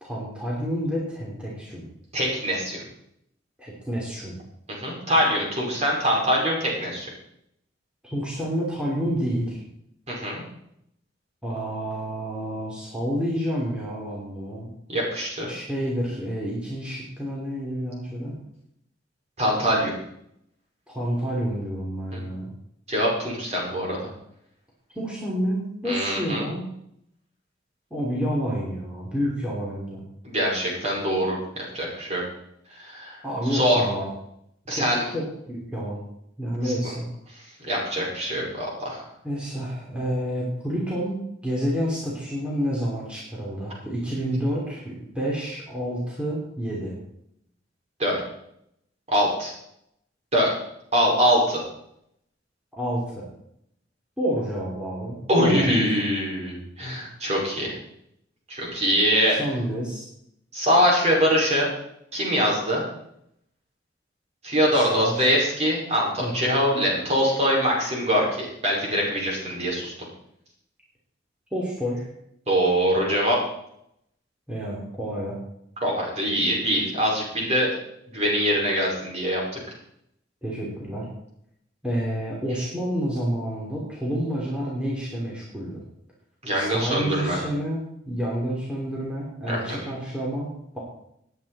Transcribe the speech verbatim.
Tantalyum ve tenteksyum. Teknesyum. Teknesyum. Hı hı. Talyum, tungsten, tantalyum, teknesyum. Tungsten ve talyum değil. Hı hı. Aa, sallayacağım ya vallahi. Yapıştır. Şeydir, e, ikinci şıkkına neydi bir daha şöyle? Tantalyum. Tantalyum diyorum ben ya. Cevap tungsten bu arada. Tungsten mi? Nasıl ya? Abi yalan ya. Büyük yalan hem de. Gerçekten doğru. Yapacak bir şey yok. Abi zor. Ya. Sen... Çok büyük yalan. Yani neyse. Yapacak bir şey yok valla. Neyse. Ee, Plüton gezegen statüsünden ne zaman çıkarıldı? iki bin dört, beş, altı, yedi. dört. altı. dört. Al, altı. altı. Doğru cevap abi. Oy. Çok iyi. Çok iyi. Sendeyiz. Savaş ve Barış'ı kim yazdı? Fyodor Dostoyevski, Anton Çehov, Lev Tolstoy, Maxim Gorki. Belki direkt bilirsin diye sustum. Tolstoy. Doğru cevap. Yani kolay da. Kolay da iyi değil. Azıcık bir de güvenin yerine gelsin diye yaptık. Teşekkürler. Ee, Osmanlı zamanında tulumbacılar ne işle meşguldü? Yangın söndürme. Yangın söndürme, elçi karşılama,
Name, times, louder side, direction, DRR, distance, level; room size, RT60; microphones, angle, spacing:
voice 1, 0.0-1.8 3.6-4.3 8.1-9.6 11.4-14.7 15.4-18.3 20.9-22.5 24.9-26.7 27.9-30.0 33.2-34.1 34.7-36.0 36.4-37.1 39.2-41.2 41.4-47.0 52.7-53.2 54.2-55.7 59.3-60.1 64.7-65.2 66.2-66.5 71.5-72.1 74.5-75.4 80.4-81.1 81.8-85.8 86.5-90.5, equal, 5° right, -5 dB, 3.2 m, -29 dB
voice 2, 2.1-2.8 4.7-7.1 10.1-10.4 14.9-15.5 19.4-19.9 22.1-22.2 22.9-24.0 25.9-26.4 30.2-32.2 32.7-33.2 33.5-33.8 34.7-35.0 36.6-36.7 37.6-39.0 48.0-48.2 49.1-49.5 50.3-50.5 50.9-51.6 55.3-57.8 58.5-59.4 60.5-61.7 62.1-62.8 64.4-69.9 72.5-73.4 75.8-77.7 78.1-79.4 86.4-87.4 89.5-89.8, equal, 35° right, -3 dB, 5.4 m, -23 dB
19.0 x 9.3 x 4.3 m, 0.75 s
head